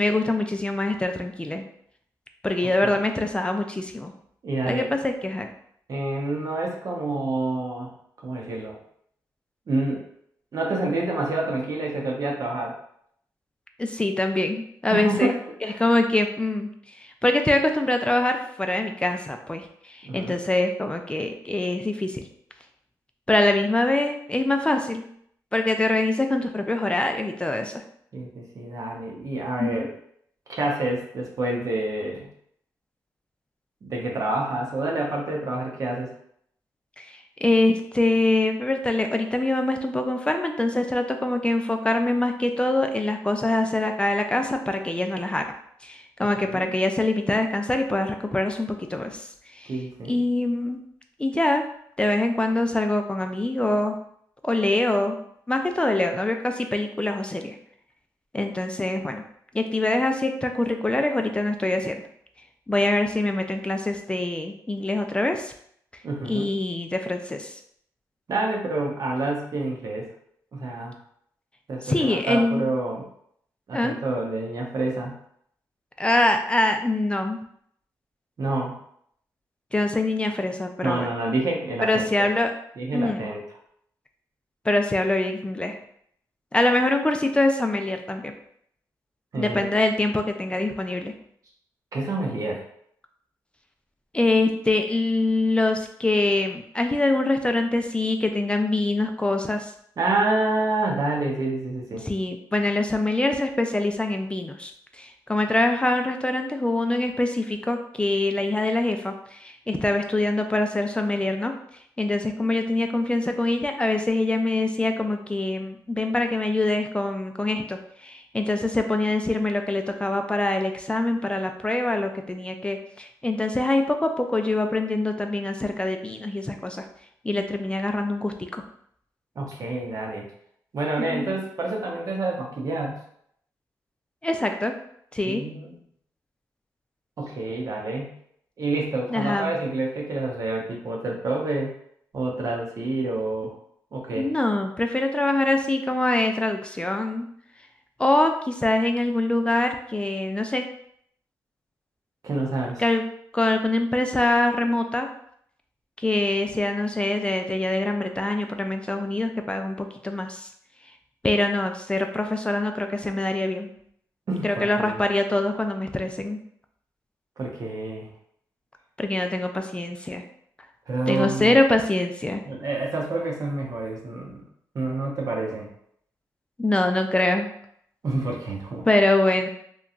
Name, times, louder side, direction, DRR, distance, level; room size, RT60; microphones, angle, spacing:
voice 1, 0.0-1.6 2.4-4.1 4.7-5.5 13.8-15.3 15.6-16.7 17.0-22.2 23.3-25.0 25.5-27.8 29.6-29.9 37.0-45.4 45.8-49.7 50.1-50.8 51.2-51.6 52.0-54.0 54.4-55.2 55.5-57.6 58.3-59.2 59.5-62.0 62.7-65.5 66.3-67.6 71.8-72.6 73.7-73.9 76.0-77.4 79.7-81.1 81.8-82.5 82.9-83.3 84.7-85.8 86.5-88.3 89.4-91.1 94.1-99.7 102.0-104.7 105.0-111.5 112.0-126.8 127.2-128.6 131.0-131.3 134.2-134.7 135.1-135.4 139.1-139.5 144.2-147.3 148.0-150.7 152.8-153.0 153.3-155.1 156.0-160.5 161.2-163.7 164.4-166.4 169.0-170.2 171.1-172.4 176.6-177.5 178.8-179.5, left 2 dB, 15° left, 5 dB, 0.3 m, -24 dB
voice 2, 4.4-5.0 5.9-7.9 8.2-8.8 9.7-10.1 10.5-12.8 14.9-15.8 20.0-20.4 28.1-29.9 30.5-32.3 33.8-36.1 46.5-46.7 49.7-50.2 66.0-66.5 68.3-70.1 70.5-70.9 71.7-73.1 73.7-75.1 78.4-78.8 80.8-82.1 82.8-83.4 89.3-89.7 91.9-92.6 100.0-102.0 127.3-127.4 129.4-130.3 130.7-133.0 135.2-135.8 137.2-138.1 138.6-141.7 142.1-143.5 143.9-144.3 152.2-152.8 164.3-164.5 164.8-165.0 167.4-168.1 170.9-171.6 172.4-174.5 174.7-175.7 178.0-178.9, right 2 dB, 55° right, 0 dB, 0.7 m, -28 dB
2.8 x 2.2 x 2.4 m, 0.68 s
cardioid pair, 70°, 7 cm